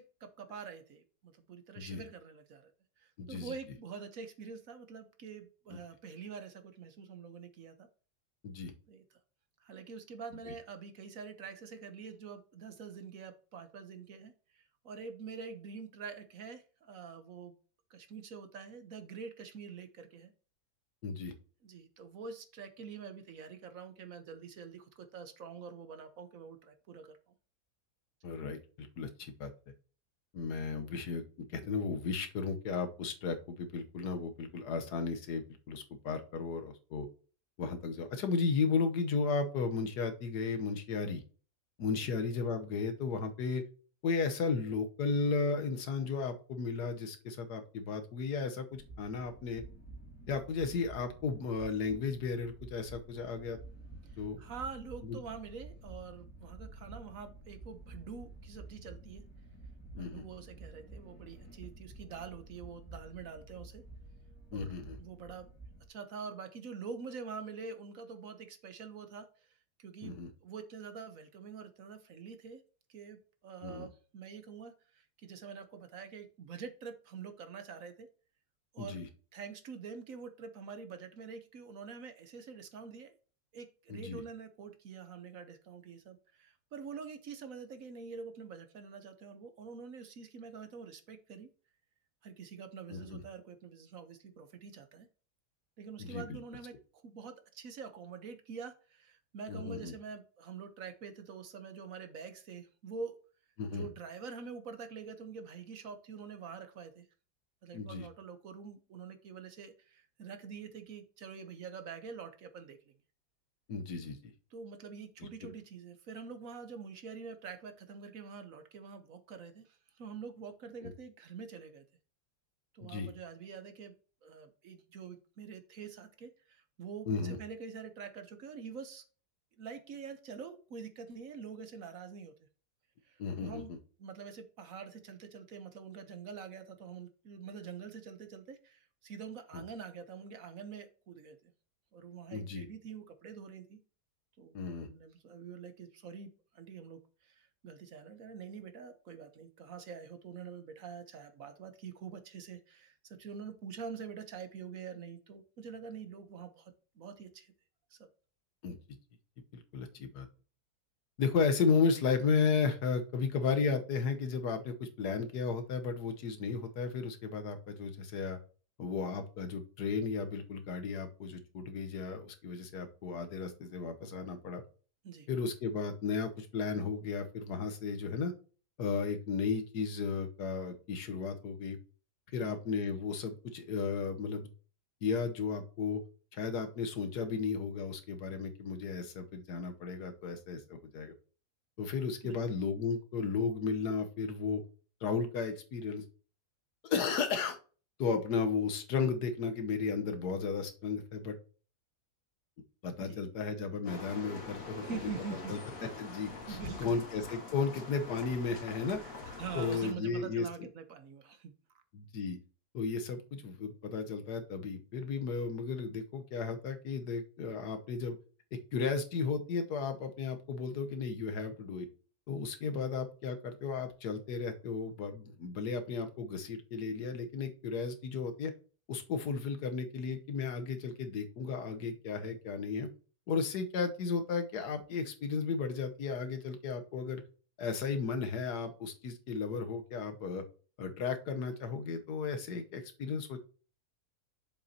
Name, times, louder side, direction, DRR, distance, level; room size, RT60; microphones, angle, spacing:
voice 1, 0.0-2.7 3.0-7.9 8.9-9.0 9.6-17.6 17.9-20.3 21.6-27.3 42.0-42.1 54.1-59.2 60.0-63.8 64.5-64.7 65.0-65.5 65.9-69.3 69.8-72.6 72.9-78.1 78.7-79.0 79.3-83.1 83.5-91.5 92.2-95.1 95.8-103.2 103.7-107.1 107.6-112.9 114.5-121.8 122.7-123.9 124.2-129.0 129.6-132.3 133.0-133.7 134.0-141.4 141.9-143.8 144.4-144.6 144.9-157.5 157.9-158.1 175.0-175.3 182.4-182.6 192.2-192.4 203.0-203.2 204.8-205.6 206.5-206.9 209.0-211.5, right 6 dB, 60° right, 9 dB, 1.2 m, -46 dB
voice 2, 3.2-3.5 5.7-5.8 8.4-8.7 10.5-10.6 21.0-21.3 28.2-29.5 30.3-37.1 37.6-41.2 41.8-43.6 44.0-49.6 50.3-53.6 54.2-54.4 55.0-55.2 59.9-60.3 64.5-65.0 70.0-70.3 73.6-73.9 78.8-79.1 83.9-84.2 92.9-93.2 96.0-96.4 99.5-99.9 103.6-103.9 107.7-108.1 113.7-114.3 115.2-115.3 120.8-120.9 122.8-123.1 127.1-127.4 133.2-133.8 139.5-139.6 142.3-142.6 144.5-144.9 158.6-158.8 159.5-160.3 161.2-168.4 168.8-174.6 175.3-178.3 178.8-181.8 182.3-184.5 185.0-186.0 186.3-191.1 191.8-194.6 195.0-196.0 196.8-197.6 198.0-201.4 202.8-204.8 205.5-205.6 206.0-209.0 209.5-210.7 211.9-212.4 212.7-218.2 218.7-221.9 222.3-228.5 228.9-232.9 233.3-237.2 237.6-240.4 240.8-243.4, left 5 dB, 80° left, 7 dB, 1.5 m, -34 dB
Death Magic prolonged, 48.7-65.9, right 2 dB, 10° left, 2.1 m, -51 dB
sound 1, 203.9-209.9, left 3 dB, 60° left, 2.0 m, -44 dB
7.8 x 7.0 x 2.8 m, 0.38 s
omnidirectional pair, 1.7 m